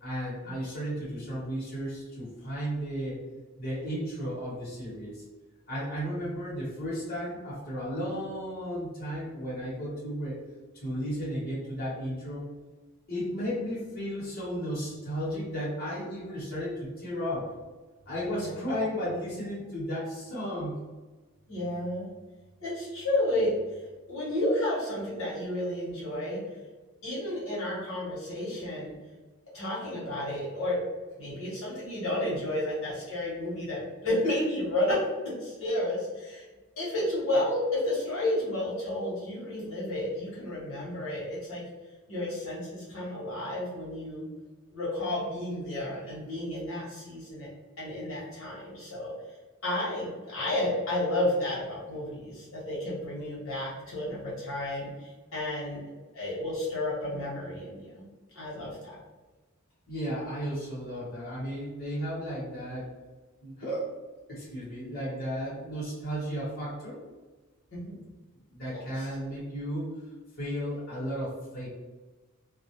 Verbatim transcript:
and I started to do some research to find the the intro of the series. And I remember the first time after a long time when I got to re- to listen again to that intro, it made me feel so nostalgic that I even started to tear up. I was crying while listening to that song. Yeah, it's true. It, when you have something that you really enjoy, even in our conversation, talking about it, or maybe it's something you don't enjoy, like that scary movie that, that made you run up the stairs. If it's well, if the story is well told, you relive it, you can remember it. It's like your senses come alive when you recall being there and being in that season and in that time. So I I I love that about movies, that they can bring you back to another time and it will stir up a memory in you. I love that. Yeah, I also love that. I mean, they have like that, excuse me, like that nostalgia factor Mhm. that Yes. can make you feel a lot of things.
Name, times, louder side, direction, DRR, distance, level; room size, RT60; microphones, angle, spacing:
voice 1, 0.0-3.2 3.6-5.2 5.7-10.4 10.8-12.5 13.1-17.5 18.1-20.7 59.9-62.9 63.4-63.9 64.3-67.0 68.5-70.0 70.4-71.7, equal, 45° left, -8 dB, 1.0 m, -34 dB
voice 2, 21.5-22.1 22.6-23.5 24.1-26.4 27.0-28.9 29.5-30.8 31.2-36.4 36.8-41.6 42.1-44.2 44.7-47.5 47.8-49.1 49.6-55.8 56.1-58.0 58.3-59.0 67.7-67.9 68.7-69.1, left 1 dB, 75° left, -7 dB, 1.0 m, -31 dB
2.3 x 2.0 x 2.8 m, 1.2 s
head